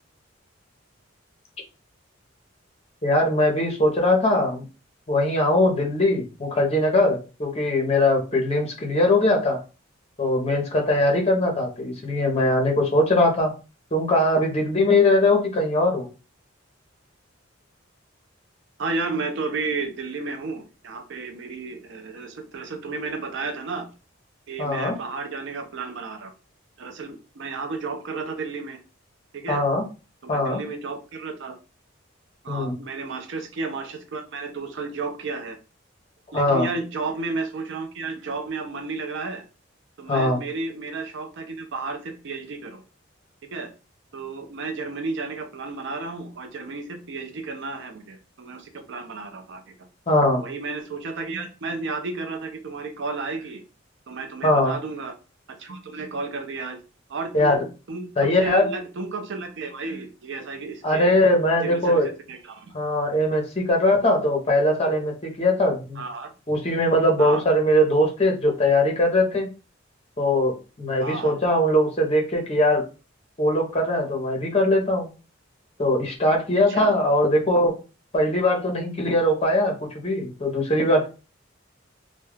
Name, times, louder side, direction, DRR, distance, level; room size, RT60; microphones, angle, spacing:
voice 1, 3.0-4.6 5.1-9.6 10.2-13.5 13.9-16.1 24.6-25.0 29.5-29.8 30.3-30.6 32.5-32.8 36.3-36.7 40.1-40.4 50.1-50.4 54.4-54.7 57.3-57.6 58.2-58.7 60.8-62.1 62.7-66.0 66.5-69.5 70.2-72.8 73.4-75.1 75.8-77.8 78.1-81.1, left 1 dB, 30° left, 1 dB, 0.6 m, -21 dB
voice 2, 18.8-23.9 24.5-26.3 26.8-28.8 29.3-29.6 30.2-31.6 32.4-35.6 36.3-39.4 40.0-42.8 43.5-43.7 44.1-49.6 50.3-53.6 54.1-55.1 55.6-56.8 57.1-61.1 61.6-62.7 66.0-66.3 67.2-67.4 71.0-71.4 76.7-77.0, right 3 dB, 60° right, 6 dB, 0.5 m, -32 dB
2.2 x 2.1 x 3.1 m, 0.32 s
head